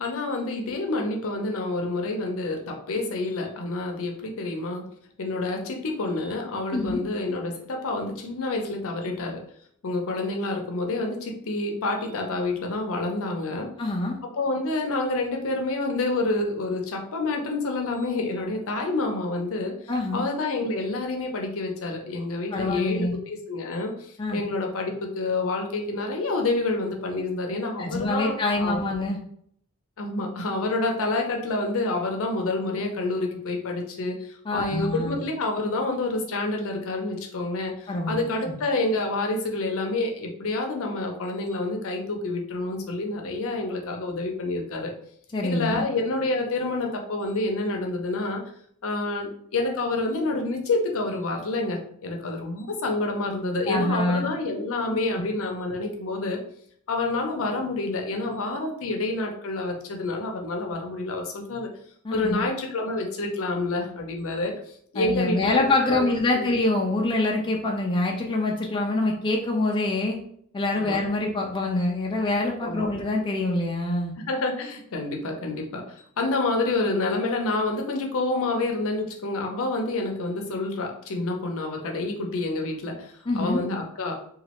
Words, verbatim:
ஆனா வந்து இதே மன்னிப்ப வந்து நான் ஒரு முறை வந்து தப்பே செய்யல. ஆனா அது எப்படி தெரியுமா? என்னோட சித்தி பொண்ணு, அவளுக்கு ம்ஹ்ம். வந்து என்னோட சித்தப்பா வந்து சின்ன வயசுலயே தவறிட்டாரு. அவங்க குழந்தைங்களா இருக்கும்போதே வந்து சித்தி, பாட்டி, தாத்தா வீட்ல தான் வளர்ந்தாங்க. ஆஹா. அப்போ வந்து நாங்க ரெண்டு பேருமே வந்து ஒரு ஒரு சப்ப மேட்டர்ன்னு சொல்லலாமே. என்னுடைய தாய் மாமா வந்து ஆஹா. அவர் தான் எங்கள எல்லாரையுமே படிக்க வச்சாரு. எங்க வீட்ல ஏழு பரவாயில்லையே! குட்டீஸுங்க. ஆ. எங்களோட படிப்புக்கு, வாழ்க்கைக்கு நெறைய உதவிகள் வந்து பண்ணியிருந்தாரு. ஏன்னா அவர் நிஜமாவே தான் தாய் மாமாங்க. ஆமா. அவரோட தலக்கட்டுல வந்து அவர் தான் முதல் முறையா கல்லூரிக்கு போய் படிச்சு, அ எங்க ஆஹா. குடும்பத்திலேயே அவரு தான் வந்து ஒரு ஸ்டாண்டர்ட்ல இருக்காருன்னு வச்சுக்கோங்களேன். அதுக்கு பரவால்ல. அடுத்த எங்க வாரிசுகள் எல்லாமே எப்படியாவது நம்ம குழந்தைங்கள வந்து கை தூக்கி விட்டுறணும்னு சொல்லி நெறைய எங்களுக்காக உதவி பண்ணியிருக்காரு. இதுல சரிங்க. என்னுடைய திருமணத்தப்போ வந்து என்ன நடந்ததுன்னா, ஆ எனக்கு அவர் வந்து என்னோட நிச்சயத்துக்கு அவரு வரலங்க. எனக்கு அது ரொம்ப சங்கடமா இருந்தது. ஏன்னா ஆஹா. அவரு தான் எல்லாமே அப்படின்னு நம்ம நினைக்கும்போது, அவர்னால வர முடியல. ஏன்னா வாரத்து இடை நாட்கள்ல வச்சதுனால அவர்னால வர முடியல. அவர் சொல்றாரு, "ஒரு ஆஹா. ஞாயிற்றுக்கிழமை வச்சிருக்கலாம்ல" அப்படிம்பாரு. எங்க அது வீட்ல வேல வந்து பார்க்குறவங்களுக்கு தான் தெரியும். ஊர்ல எல்லாரும் கேட்பாங்க. ஞாயிற்றுக்கிழமை வச்சுக்கலாமான்னு நம்ம கேட்கும்போதே, எல்லாரும் ஆமா, வேற மாரி பார்ப்பாங்க. ஏன்னா வேல ஆமா. பார்க்குறவங்களுக்கு தான் தெரியும் இல்லையா? கண்டிப்பா, கண்டிப்பா. அந்த மாதிரி ஒரு நெலைமையில நான் வந்து கொஞ்சம் கோவமாவே இருந்தேன்னு வச்சுக்கோங்க. அவ வந்து எனக்கு வந்து சொல்றா, சின்ன பொண்ணு அவ கடைக்குட்டி எங்க வீட்ல. அவ ம்ஹ்ம். வந்து, "அக்கா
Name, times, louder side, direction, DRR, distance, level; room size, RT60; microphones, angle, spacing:
voice 1, 0.0-4.8 5.2-9.4 9.8-13.7 14.2-19.7 20.1-28.9 30.0-44.9 45.4-48.4 48.8-56.4 56.9-61.7 62.1-64.5 64.9-66.5 70.8-71.0 72.6-72.9 74.3-84.2, left 2 dB, 65° left, 3 dB, 0.6 m, -28 dB
voice 2, 13.8-14.2 19.9-20.2 22.5-23.1 24.2-24.4 27.8-29.2 34.5-35.2 37.9-38.2 45.3-45.9 53.7-54.2 54.9-55.0 62.0-62.4 65.0-70.2 70.5-74.1 83.3-83.6, left 2 dB, 20° left, -1 dB, 0.3 m, -25 dB
3.0 x 2.3 x 2.9 m, 0.65 s
head